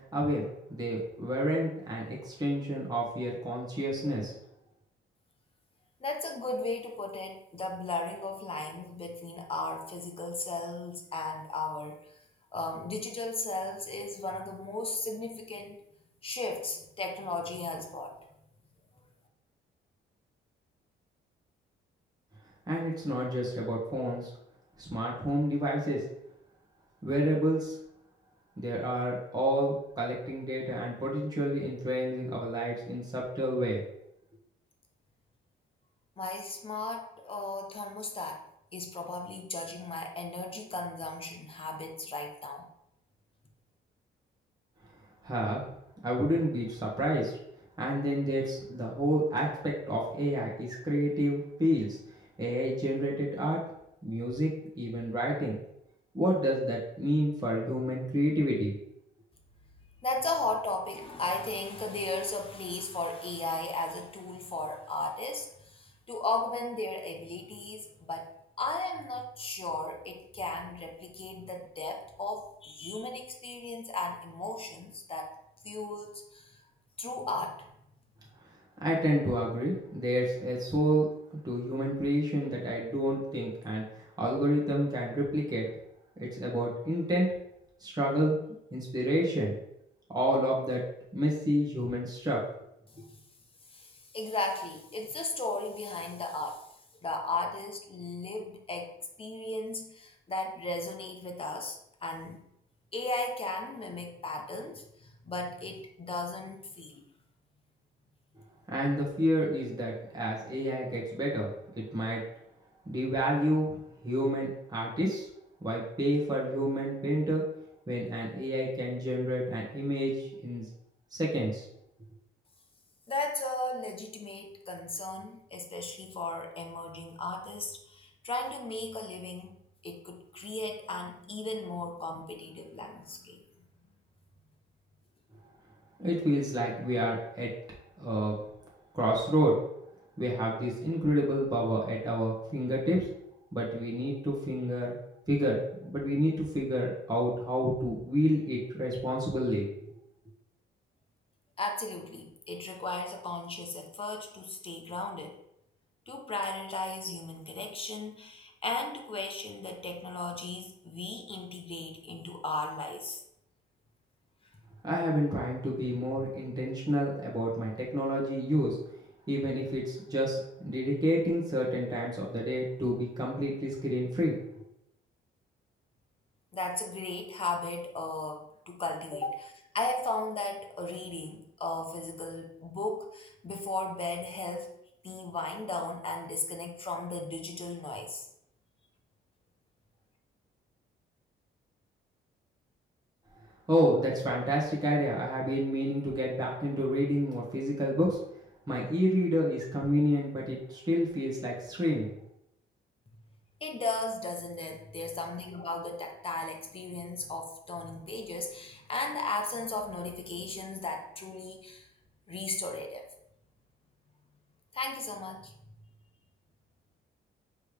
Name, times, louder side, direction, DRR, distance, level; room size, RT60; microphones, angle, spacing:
voice 1, 0.1-4.4 22.7-24.3 24.8-26.0 27.0-27.8 28.6-33.8 45.2-45.6 46.0-47.4 47.8-52.0 52.4-53.6 54.0-54.5 54.7-55.5 56.1-58.8 78.8-81.1 81.4-85.7 86.2-87.3 87.8-89.5 90.1-90.8 91.1-92.4 108.7-112.2 112.8-113.8 114.0-115.3 115.6-117.4 117.9-120.7 121.1-121.6 136.0-137.5 138.0-138.4 138.9-139.5 140.2-143.1 143.5-145.0 145.3-149.7 164.8-168.8 169.3-174.6 193.7-198.2 198.7-202.1, equal, 20° right, -4 dB, 1.4 m, -29 dB
voice 2, 6.0-12.2 12.5-15.8 16.2-18.2 36.2-38.4 38.7-42.7 60.0-68.3 68.6-75.3 75.6-76.6 77.0-77.7 92.9-93.2 93.7-96.7 97.0-98.9 99.2-102.4 102.9-107.0 123.1-129.6 129.8-133.4 151.6-155.4 156.1-163.2 176.5-184.7 185.0-188.2 203.6-211.9 212.3-213.0 214.7-215.5, left 2 dB, 25° left, 3 dB, 0.9 m, -36 dB
4.4 x 3.3 x 3.4 m, 0.78 s
cardioid pair, 90°, 20 cm